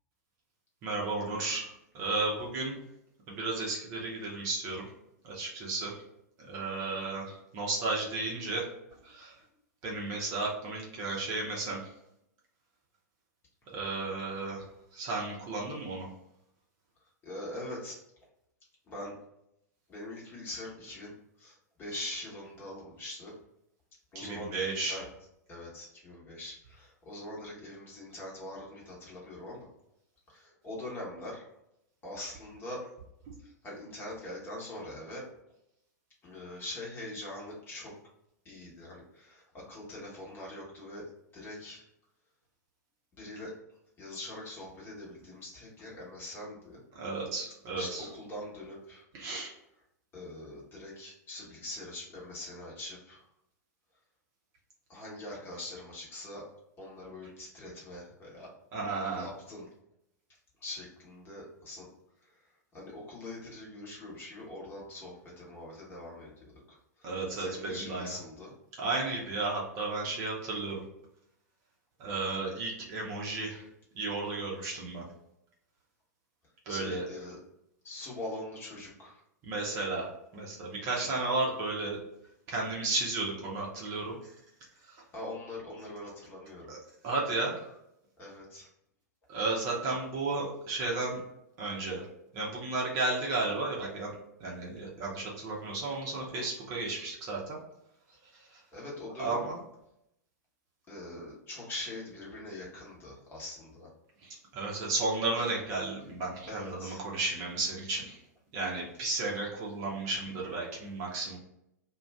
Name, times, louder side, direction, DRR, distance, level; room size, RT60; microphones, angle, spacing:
voice 1, 0.8-1.7 1.9-2.8 3.3-4.9 5.2-5.9 6.4-8.6 9.1-9.3 9.8-11.8 13.7-14.6 14.9-16.1 24.1-25.0 33.3-33.4 47.0-48.1 49.1-49.5 58.7-59.3 67.0-68.1 68.8-70.8 72.0-73.6 74.0-75.0 76.7-77.0 79.5-80.1 80.3-82.0 82.5-84.2 86.7-86.8 87.0-87.5 89.3-91.2 91.6-92.0 92.3-94.1 94.4-97.6 99.2-99.6 104.5-108.2 108.5-111.4, right 3 dB, 35° right, -3 dB, 0.7 m, -33 dB
voice 2, 17.2-18.0 18.9-19.2 19.9-21.1 21.4-23.3 24.1-25.1 25.5-29.7 30.3-31.5 32.0-32.8 33.4-35.2 36.2-37.9 38.4-41.0 41.3-41.8 43.1-43.5 44.0-46.8 47.7-49.4 50.1-53.2 54.9-56.4 56.8-58.5 59.1-59.7 60.6-61.9 62.7-68.5 76.7-77.4 77.8-79.2 85.1-86.8 88.2-88.7 96.1-96.5 98.7-99.4 100.9-103.9 105.4-105.6 106.5-107.0, left 1 dB, 25° left, -4 dB, 1.1 m, -43 dB
2.4 x 2.2 x 3.3 m, 0.80 s
figure-of-eight pair, 95°, 10 cm